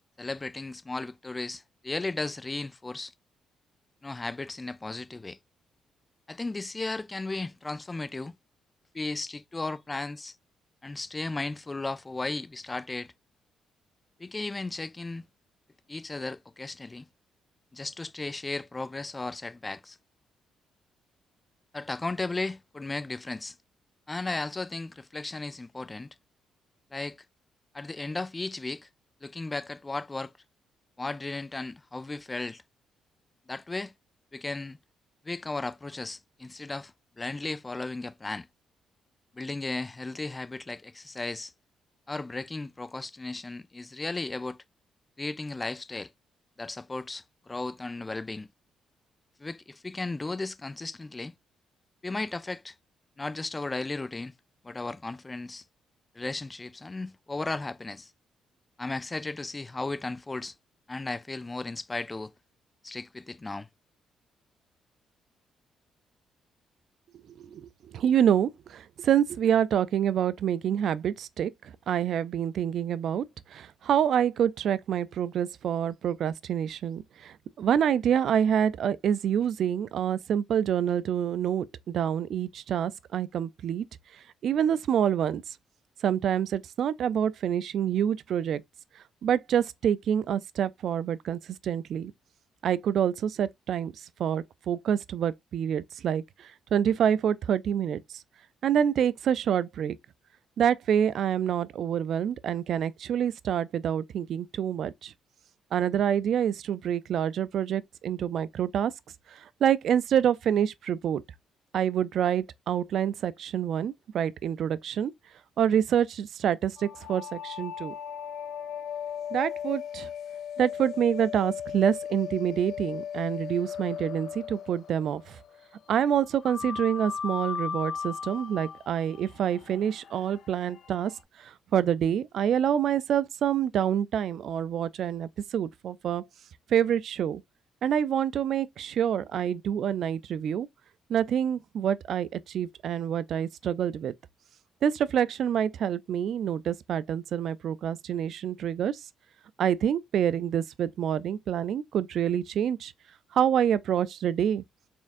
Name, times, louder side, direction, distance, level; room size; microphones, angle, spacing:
voice 1, 0.2-3.1 4.0-5.4 6.3-8.4 8.9-10.3 10.8-13.1 14.2-15.2 15.9-17.1 17.7-20.0 21.7-23.6 24.1-26.1 26.9-27.2 27.7-28.9 29.2-30.3 31.0-32.6 33.5-33.9 34.3-34.8 35.2-38.5 39.3-41.5 42.1-44.6 45.2-46.1 46.6-48.5 49.4-51.3 52.0-52.8 53.2-54.3 54.6-55.6 56.1-58.1 58.8-60.5 60.9-62.3 62.8-63.7, left 3 dB, 20° left, 0.3 m, -35 dB
voice 2, 67.4-71.5 71.9-73.2 73.5-83.8 84.4-85.4 86.0-88.6 89.2-92.1 92.6-93.9 94.2-98.2 98.6-100.0 100.6-105.1 105.7-108.9 109.3-111.2 111.7-115.1 115.6-117.9 119.3-120.1 120.6-125.4 125.9-131.1 131.4-136.2 136.7-137.4 137.8-140.7 141.1-144.1 144.8-149.1 149.6-152.9 153.3-154.6, right 9 dB, 65° right, 0.4 m, -27 dB
sound 1, 116.8-125.6 126.4-131.2, left 8 dB, 70° left, 0.7 m, -37 dB
4.3 x 3.6 x 2.5 m
cardioid pair, 90°, 0 cm